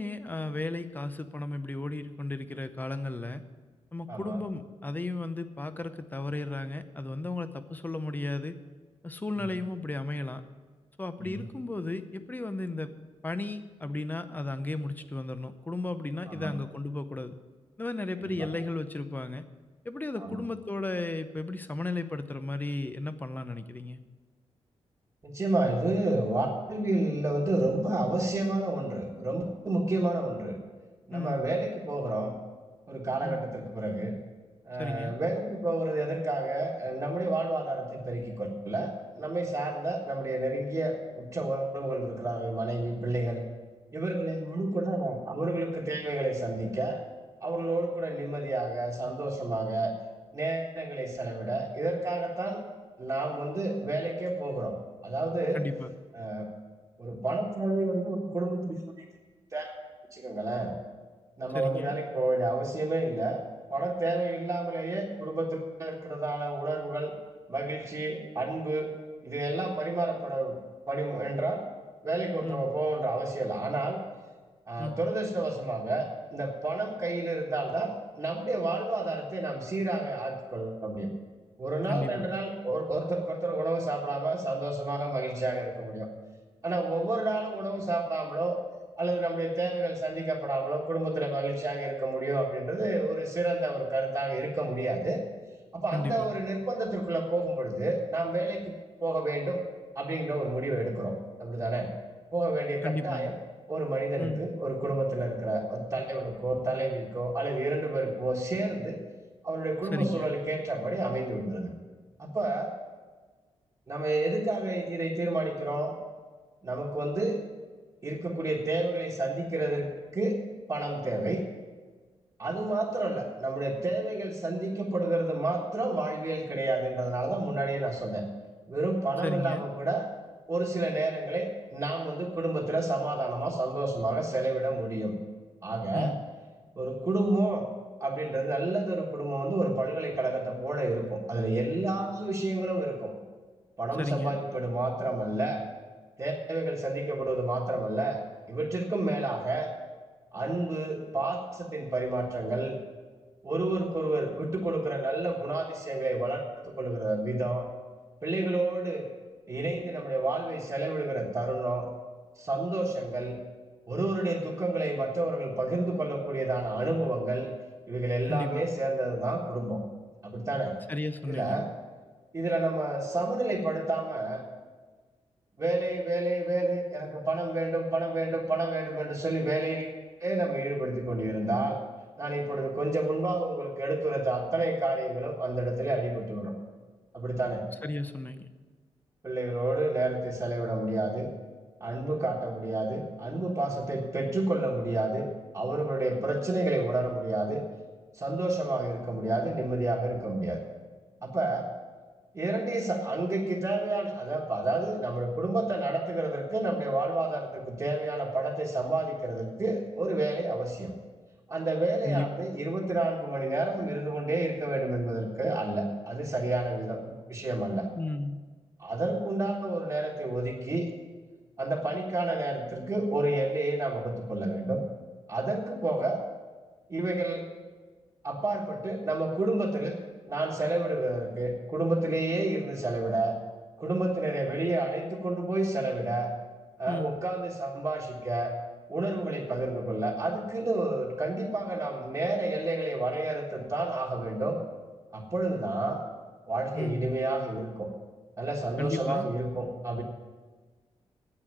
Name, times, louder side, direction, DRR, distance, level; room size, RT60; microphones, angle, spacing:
voice 1, 0.0-3.4 3.9-8.6 9.0-10.4 11.0-12.9 13.2-17.3 17.8-19.5 19.8-24.0 31.1-31.4 33.2-33.5 34.8-35.2 55.5-55.9 61.5-62.0 72.4-72.7 74.8-75.0 81.9-82.3 95.9-96.3 102.8-103.3 104.2-104.5 109.9-110.2 129.2-129.6 135.9-136.2 144.0-144.4 168.3-168.6 170.9-171.6 187.8-188.5 212.0-212.3 217.9-218.4 236.8-237.2 246.7-247.1 248.8-249.3, left 2 dB, 15° left, 11 dB, 0.7 m, -34 dB
voice 2, 4.1-4.4 9.4-9.5 11.2-11.4 16.3-16.5 18.2-18.5 20.2-20.4 25.2-30.6 31.1-32.3 32.9-34.2 34.6-43.4 43.9-47.0 47.4-49.9 50.3-52.6 53.0-54.7 55.0-55.6 56.1-56.5 57.0-59.0 59.5-59.7 60.1-60.7 61.4-63.4 63.7-67.1 67.5-68.9 69.2-70.6 70.9-71.6 72.0-74.0 74.7-81.1 81.6-86.1 86.6-88.6 89.0-95.2 95.7-98.7 99.0-99.6 99.9-101.1 101.4-101.9 102.3-103.3 103.7-109.0 109.4-111.7 112.2-112.7 113.9-115.9 116.6-117.4 118.0-119.9 120.1-120.3 120.7-121.4 122.4-128.2 128.7-130.1 130.5-135.1 135.6-136.1 136.8-137.6 138.0-143.1 143.8-145.6 146.2-148.2 148.5-149.7 150.3-152.8 153.4-156.4 156.8-157.7 158.2-159.1 159.5-161.9 162.4-163.4 163.9-167.5 167.9-169.8 170.2-170.7 171.2-171.7 172.3-174.4 175.6-179.9 180.2-181.8 182.2-186.5 187.1-187.6 189.2-191.3 191.8-195.3 195.5-197.6 198.1-200.6 201.2-201.7 202.3-210.9 211.5-217.9 218.8-220.9 221.6-224.8 225.3-226.2 226.9-227.4 228.2-230.0 230.3-233.3 233.8-236.3 236.8-238.5 238.9-244.6 245.1-246.0 246.5-247.9 248.4-250.0, right 2 dB, 30° right, -5 dB, 1.5 m, -30 dB
9.7 x 8.3 x 9.1 m, 1.4 s
wide cardioid pair, 145°, 11 cm